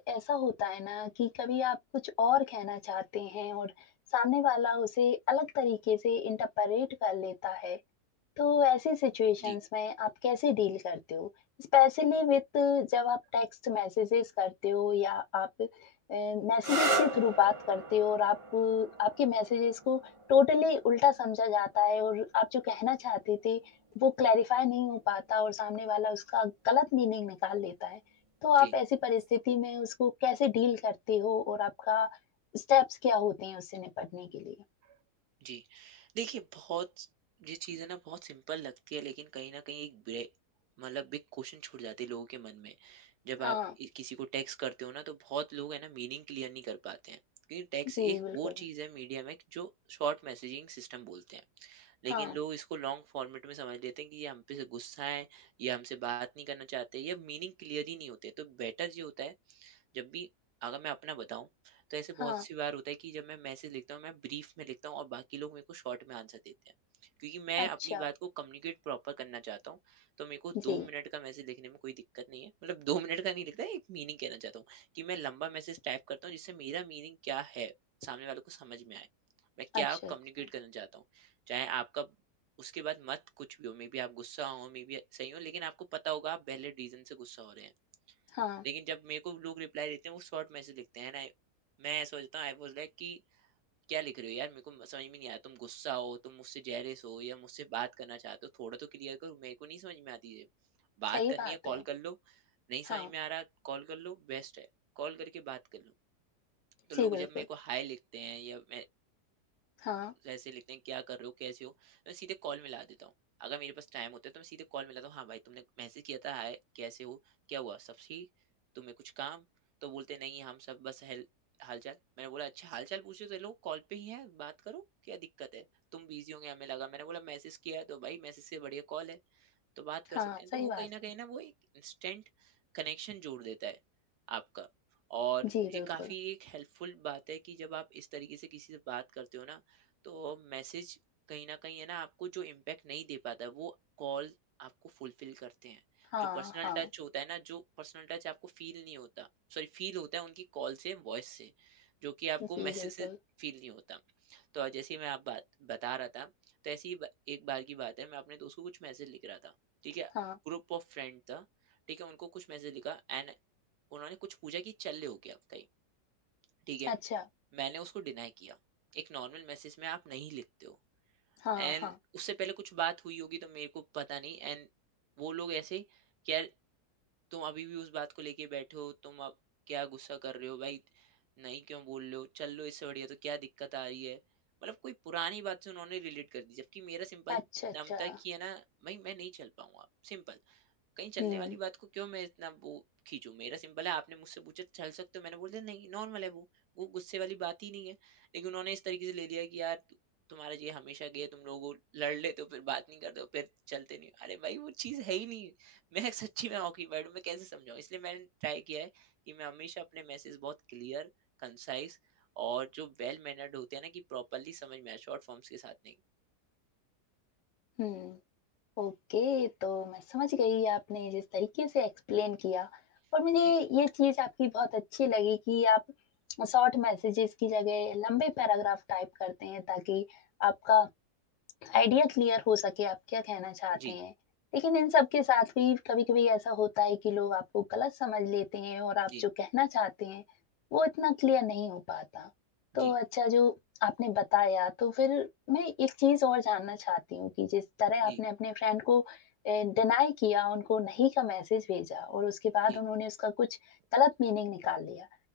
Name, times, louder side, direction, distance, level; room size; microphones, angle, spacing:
voice 1, 0.0-1.8 2.2-3.7 4.1-7.8 8.4-11.3 11.7-15.7 16.1-20.0 20.3-23.6 24.0-28.0 28.4-32.1 32.5-34.5 43.4-43.7 48.0-48.5 52.1-52.3 62.2-62.4 67.6-68.0 70.7-70.9 79.7-79.8 88.3-88.6 101.1-101.5 102.9-103.1 107.0-107.4 109.8-110.1 130.2-130.9 135.5-135.9 146.1-146.8 152.6-153.1 160.2-160.3 166.9-167.2 171.4-171.9 187.3-188.1 191.2-191.5 217.8-218.2 218.8-222.7 223.1-225.8 226.4-230.0 230.4-230.9 231.6-234.1 234.5-240.2 240.7-242.3 242.7-243.5 243.8-249.2 249.4-253.5 253.9-255.1, left 8 dB, 85° left, 1.2 m, -29 dB
sound 1, 16.5-24.0 25.0-25.5 29.0-29.4, right 3 dB, 50° right, 0.4 m, -38 dB
voice 2, 35.4-37.1 37.4-40.3 40.8-47.2 47.5-60.3 60.6-66.5 67.2-77.7 78.0-79.1 79.6-82.1 82.6-87.7 88.6-91.3 91.8-93.2 93.9-100.5 101.0-102.4 102.7-104.7 105.0-105.9 106.9-108.9 110.2-113.1 113.4-117.2 117.5-118.3 118.7-119.5 119.8-121.3 121.6-125.6 125.9-129.5 129.8-133.8 134.3-134.7 135.1-141.0 141.3-144.3 144.6-153.1 153.4-154.0 154.3-156.3 156.6-159.5 159.8-160.1 160.5-161.4 161.9-163.3 163.9-164.2 164.4-165.6 166.7-166.9 167.5-168.5 168.9-170.8 171.6-174.7 175.2-176.5 177.3-179.3 179.7-181.1 181.4-184.2 184.6-187.4 187.7-190.6 191.0-196.5 196.8-199.8 200.3-211.1 211.4-212.0 212.4-215.9 223.4-223.6 233.7-234.0 239.1-239.2 242.7-242.9 248.0-248.2 252.7-252.8, right 9 dB, 75° right, 1.1 m, -41 dB
3.2 x 2.2 x 2.3 m
omnidirectional pair, 1.8 m